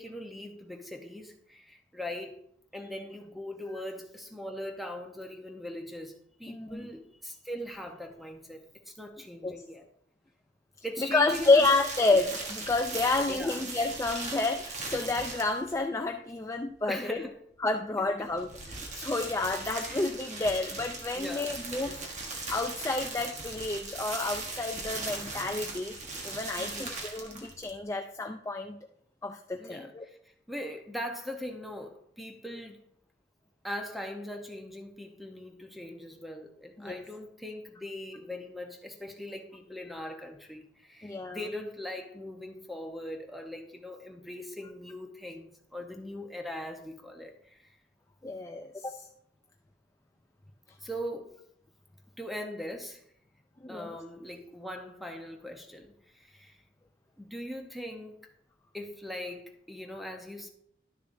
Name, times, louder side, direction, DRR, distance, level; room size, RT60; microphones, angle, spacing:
voice 1, 0.0-2.4 2.7-6.1 6.4-9.9 10.8-11.7 13.3-13.6 16.9-17.4 19.8-20.0 21.1-21.5 26.6-27.0 29.6-30.2 30.5-32.8 33.6-47.8 50.8-51.3 52.2-53.0 53.7-56.6 57.2-58.2 58.7-60.5, left 1 dB, ahead, 3 dB, 0.9 m, -40 dB
voice 2, 6.5-6.9 9.4-9.6 11.1-17.2 17.6-18.5 18.9-22.0 22.5-25.9 26.2-28.8 29.2-30.1 36.8-37.0 41.0-41.4 48.2-49.1 53.6-53.9, left 3 dB, 15° left, 4 dB, 0.3 m, -29 dB
sound 1, 11.3-15.8 18.2-27.8, right 3 dB, 40° right, 1.3 m, -39 dB
11.5 x 6.7 x 2.6 m, 0.70 s
head